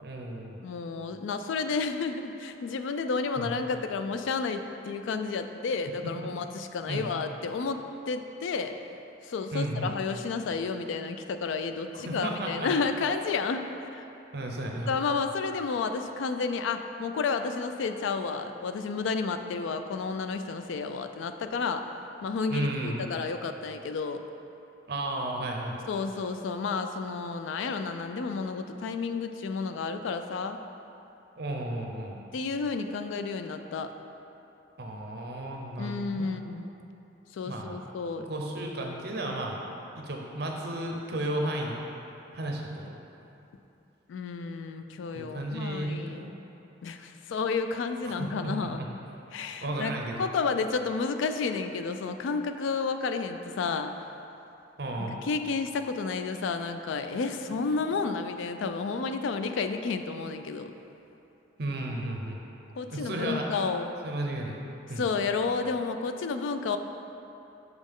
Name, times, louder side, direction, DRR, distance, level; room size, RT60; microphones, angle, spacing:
voice 1, 0.0-0.6 3.4-3.5 6.9-7.0 9.5-9.9 12.0-12.7 14.3-14.9 22.5-23.1 24.9-25.8 31.4-32.2 34.8-36.4 37.5-37.8 38.2-39.6 40.0-41.8 42.3-43.0 45.1-46.3 48.0-48.9 49.6-50.3 54.8-55.2 61.6-62.4 62.9-63.5 64.0-64.6 64.9-65.1, right 1 dB, 55° right, 1 dB, 0.7 m, -33 dB
voice 2, 0.6-8.8 9.2-14.0 14.9-21.8 22.2-24.2 25.9-30.6 32.3-33.9 35.8-36.7 37.3-38.3 44.1-46.3 46.8-48.8 49.3-53.9 55.2-60.7 62.8-63.9 65.0-66.8, left 4 dB, 80° left, 8 dB, 0.3 m, -31 dB
6.1 x 5.2 x 3.6 m, 2.8 s
head